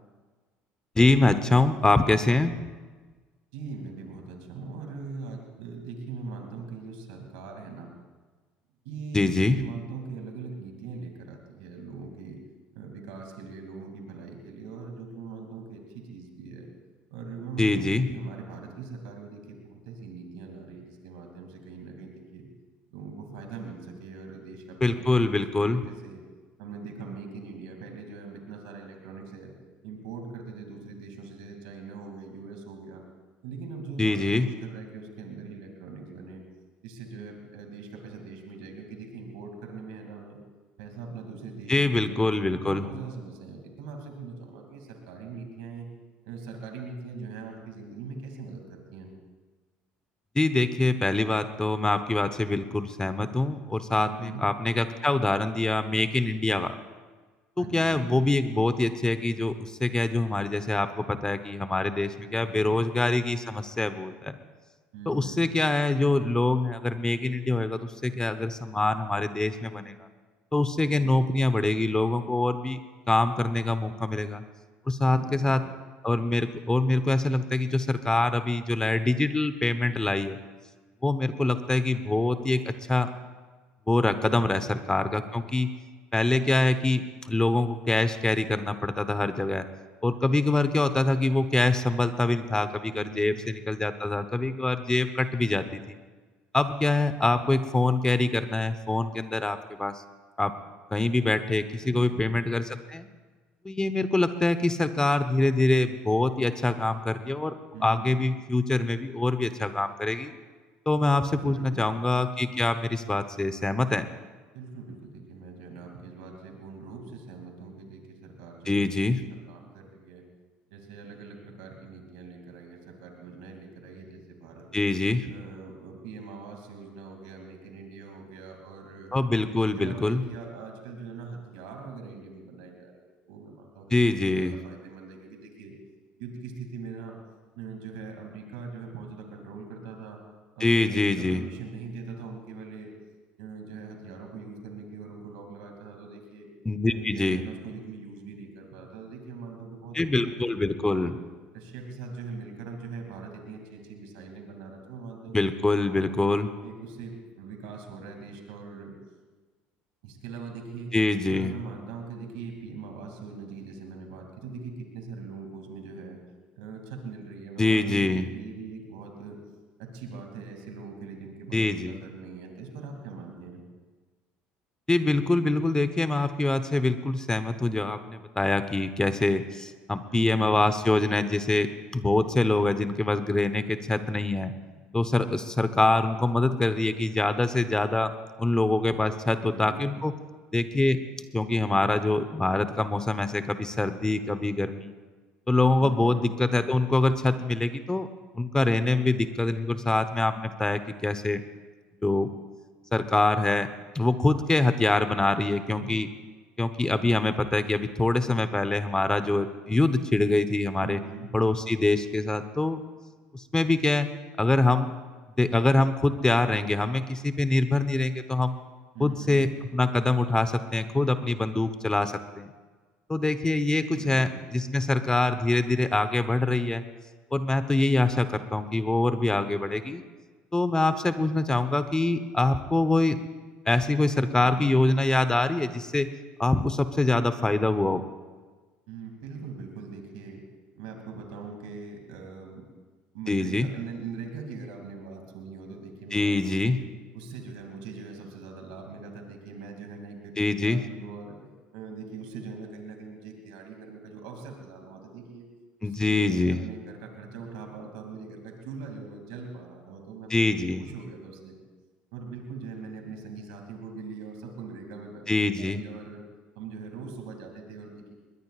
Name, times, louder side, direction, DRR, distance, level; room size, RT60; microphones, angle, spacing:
voice 1, 1.0-2.6 9.1-9.6 17.6-18.1 24.8-25.8 34.0-34.5 41.7-42.8 50.3-56.8 57.6-64.4 65.1-70.1 70.5-72.8 73.1-74.4 74.9-75.6 76.0-80.4 81.0-83.1 83.9-85.7 86.1-89.6 90.0-96.0 96.5-99.9 100.4-100.5 100.9-103.1 103.6-110.3 110.9-114.1 118.7-119.2 124.7-125.3 129.1-130.2 133.9-134.5 140.6-141.4 146.6-147.4 149.9-151.2 155.3-156.5 160.9-161.5 167.6-168.3 171.5-172.0 174.9-184.5 184.9-188.1 188.4-190.1 190.5-191.0 191.3-194.9 195.5-198.1 198.3-201.4 202.0-202.3 202.9-203.7 203.9-206.1 206.6-211.0 211.3-212.8 213.3-214.1 214.4-214.9 215.4-218.6 219.0-222.5 223.1-226.8 227.3-230.0 230.5-233.2 233.7-236.1 236.4-238.0 243.3-243.7 246.1-246.8 250.4-250.8 255.8-256.6 260.3-260.8 265.3-265.8, left 2 dB, 15° left, 11 dB, 1.0 m, -25 dB
voice 2, 3.5-7.9 8.8-12.4 12.7-16.7 17.1-22.5 22.9-26.2 26.6-29.5 29.8-33.0 33.4-36.4 36.8-40.4 40.8-45.9 46.2-49.1 53.9-54.4 57.6-58.2 62.2-62.8 64.9-65.5 70.8-71.2 75.0-75.5 84.2-84.7 92.9-93.5 101.8-102.4 107.7-108.2 111.3-111.9 114.5-119.1 119.5-120.2 120.7-124.7 125.2-129.1 129.7-135.7 136.2-137.2 137.5-140.2 140.6-142.9 143.4-146.5 146.9-150.3 150.9-151.1 151.5-156.0 156.6-158.9 160.0-160.9 161.3-166.2 166.6-169.4 169.8-173.6 180.1-180.6 189.4-189.9 195.8-196.3 205.3-205.9 210.8-211.3 218.9-219.5 223.8-224.3 234.4-234.7 238.9-240.4 240.7-242.6 243.1-246.8 247.1-250.3 250.6-251.4 251.7-255.4 255.8-261.5 262.1-265.2 265.5-266.2 266.5-268.1, right 5 dB, 80° right, 2 dB, 2.6 m, -41 dB
22.0 x 21.0 x 2.5 m, 1.4 s
supercardioid pair, 75°, 5 cm